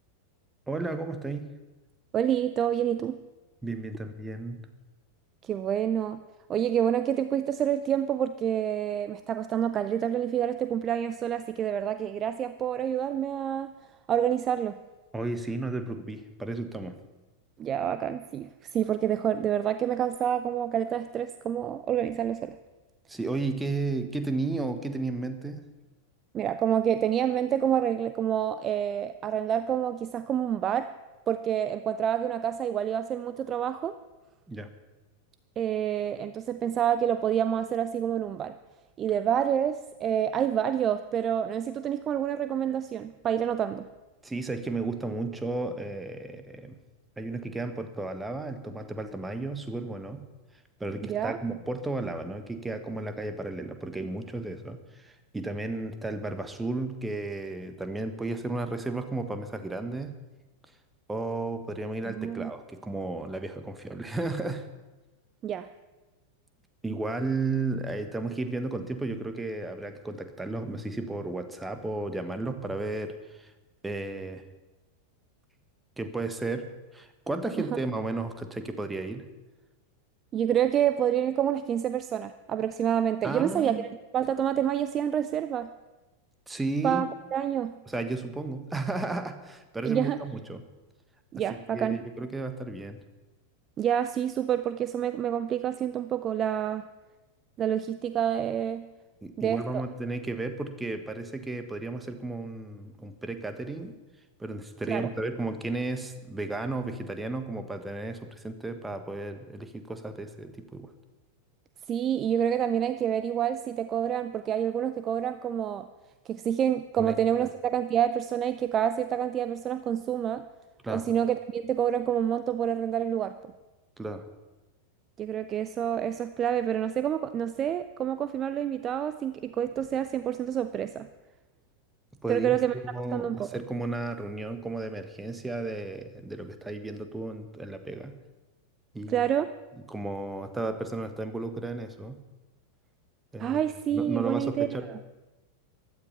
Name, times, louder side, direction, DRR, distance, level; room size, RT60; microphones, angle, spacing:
voice 1, 0.7-1.5 3.6-4.7 15.1-17.0 23.1-25.6 34.5-34.7 44.2-46.8 47.2-50.3 50.8-60.2 61.1-64.7 66.8-73.5 73.8-74.4 76.0-79.3 83.2-83.9 86.5-87.0 87.9-90.6 91.5-93.0 99.2-104.0 104.4-110.9 117.0-117.2 120.8-121.1 124.0-124.3 132.2-132.6 132.8-138.2 138.9-139.3 139.9-142.2 143.3-143.6 143.9-144.9, right 2 dB, 10° right, 8 dB, 1.3 m, -33 dB
voice 2, 2.1-3.2 5.4-6.2 6.5-13.7 14.1-14.8 17.6-22.6 26.3-30.9 31.3-34.0 35.6-38.5 39.0-43.9 51.0-51.4 62.1-62.5 65.4-65.7 80.3-83.8 84.1-85.7 86.8-87.8 89.8-90.2 91.3-92.0 93.8-96.8 97.6-98.9 99.4-99.8 104.9-105.1 111.9-115.9 116.3-120.4 120.9-123.5 125.2-131.1 132.3-132.7 133.1-133.5 139.1-139.5 143.4-145.0, right 9 dB, 30° right, 11 dB, 0.5 m, -28 dB
15.5 x 12.0 x 5.7 m, 1.1 s
figure-of-eight pair, 90°, 0 cm